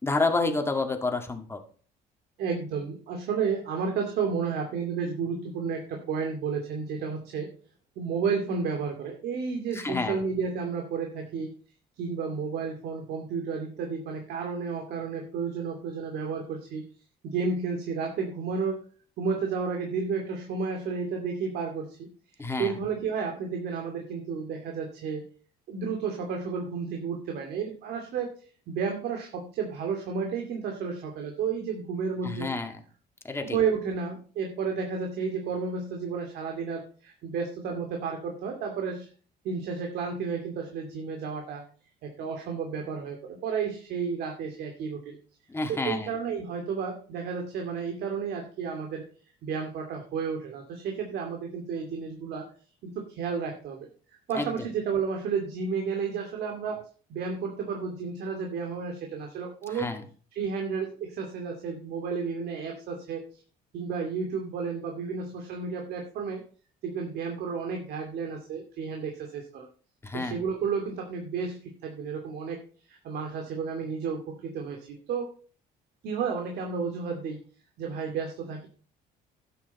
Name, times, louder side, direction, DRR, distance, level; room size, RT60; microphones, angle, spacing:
voice 1, 0.0-1.6 9.7-10.2 22.4-22.7 32.2-32.7 33.2-33.6 45.5-46.1 54.3-54.6 59.7-60.0 70.0-70.4, left 3 dB, 15° left, 5 dB, 2.0 m, -29 dB
voice 2, 2.4-7.5 8.0-11.5 12.0-16.9 17.2-18.8 19.2-22.1 22.6-25.2 25.7-28.3 28.7-32.5 33.4-39.1 39.4-41.6 42.0-45.2 45.7-49.1 49.4-52.4 52.8-53.9 54.3-59.9 60.3-63.2 63.7-66.4 66.8-69.7 70.1-75.3 76.0-77.4 77.8-78.7, right 5 dB, 75° right, 2 dB, 2.5 m, -32 dB
12.0 x 9.4 x 4.2 m, 0.42 s
cardioid pair, 110°, 17 cm